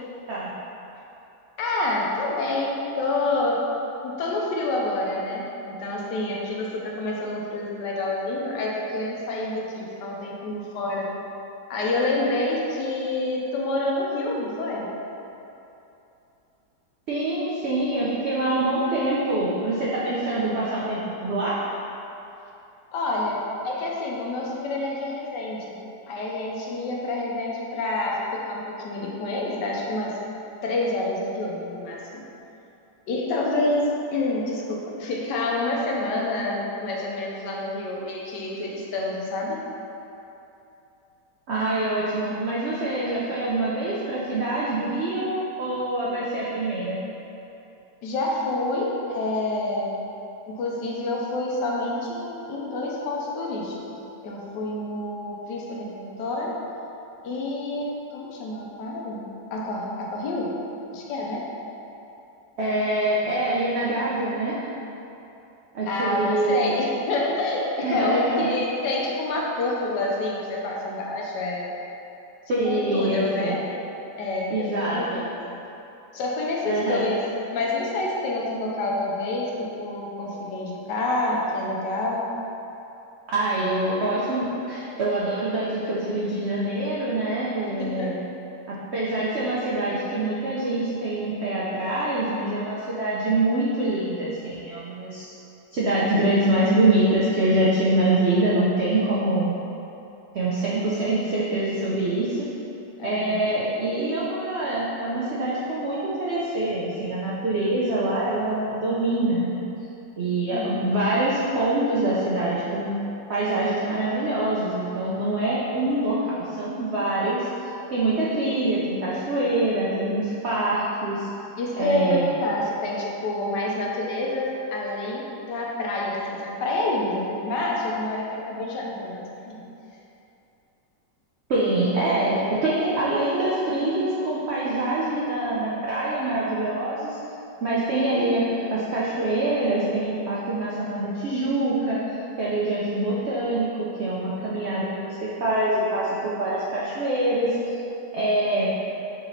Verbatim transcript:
Tá. Ah, tô bem, tô tô no frio agora, né, então, assim, aqui no sul tá começando um friozinho legalzinho, aí eu tô querendo sair daqui, ficar um tempinho fora. Aí eu lembrei que tu morou no Rio, não foi? Sim, sim, eu fiquei lá um bom tempo. Você está pensando em passar um tempo por lá? Olha, é que assim, o meu sogro ele é de Resende, aí a gente ia pra Resende pra ficar um pouquinho ali com eles, acho que umas três horas do Rio, né, no máximo. E talvez, desculpa, ficar uma semana mais ou menos lá no Rio, meio que turistando, sabe? Ai, ótimo. Mas você já foi alguma vez para a cidade do Rio ou vai ser a primeira? Já fui, é, inclusive eu fui somente em, em dois pontos turísticos. Eu fui no Cristo Redentor e como que chama o aquário? Aqua, Aquario? Acho que é, né? É, é ali na Gávea, né? Ah, não Aquele. sei. É um que tem tipo uma cúpula assim que você passa embaixo, é tipo um Sim, túnel, né? esse. É, é bem Exato. bonito. Só fui nesses Aham. dois, mas não sei se tem outro local talvez que tu consiga indicar, que é legal. Ah, eu gosto, eu adoro dar dicas do Rio de Janeiro, né? É, apesar de ser uma cidade que muita gente tem um pé atrás, mas é uma cidade muito linda, assim, é uma das cidades grandes mais bonitas que eu já tive na vida, não tem como ter um cem por cento de certeza sobre isso. Uhum. É, e é uma, é uma cidade com muito a oferecer, assim, a natureza lá, ela domina. E ah, vários pontos da cidade com paisagens maravilhosas. Então, não é um local, são vários. Tem muita trilha, tem cachoeira, tem muitos parques. Isso que eu ia É, perguntar, se tem, tipo, mais natureza além da praia, assim, sabe? Praia é linda, mas chega uma hora que fica bem chato mesmo também. tem, é, tem além das trilhas com paisagens na, na praia maravilhosos, mas tem ali a- as cachoeiras, tem o Parque Nacional da Tijuca, que é ali diante do Botânico, que é uma caminhada que você faz e passa por várias cachoeiras. É,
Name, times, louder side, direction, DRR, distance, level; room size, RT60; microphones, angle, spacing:
voice 1, 1.6-3.6 4.0-11.1 11.7-14.9 22.9-25.7 26.1-30.2 30.6-32.2 33.1-39.6 48.0-49.9 50.5-53.7 54.2-56.6 57.2-60.5 60.9-61.4 65.9-71.7 72.6-73.6 74.2-75.1 75.4-75.6 76.1-77.2 77.5-79.5 79.8-82.2 87.8-88.1 103.0-103.4 110.5-110.9 121.6-129.6, left 2 dB, 80° left, -3 dB, 1.3 m, -28 dB
voice 2, 17.1-21.6 41.5-47.0 62.6-64.6 65.7-66.7 67.8-68.5 72.5-73.6 74.5-75.2 76.7-77.0 83.3-88.1 88.7-95.3 95.7-99.5 100.3-102.4 103.0-109.6 110.2-113.0 113.3-117.5 117.9-121.3 121.7-122.3 131.5-137.2 137.6-138.4 138.7-142.0 142.4-147.8 148.1-148.7, right 1 dB, 75° right, -7 dB, 0.6 m, -25 dB
4.1 x 3.0 x 3.9 m, 2.8 s
omnidirectional pair, 1.8 m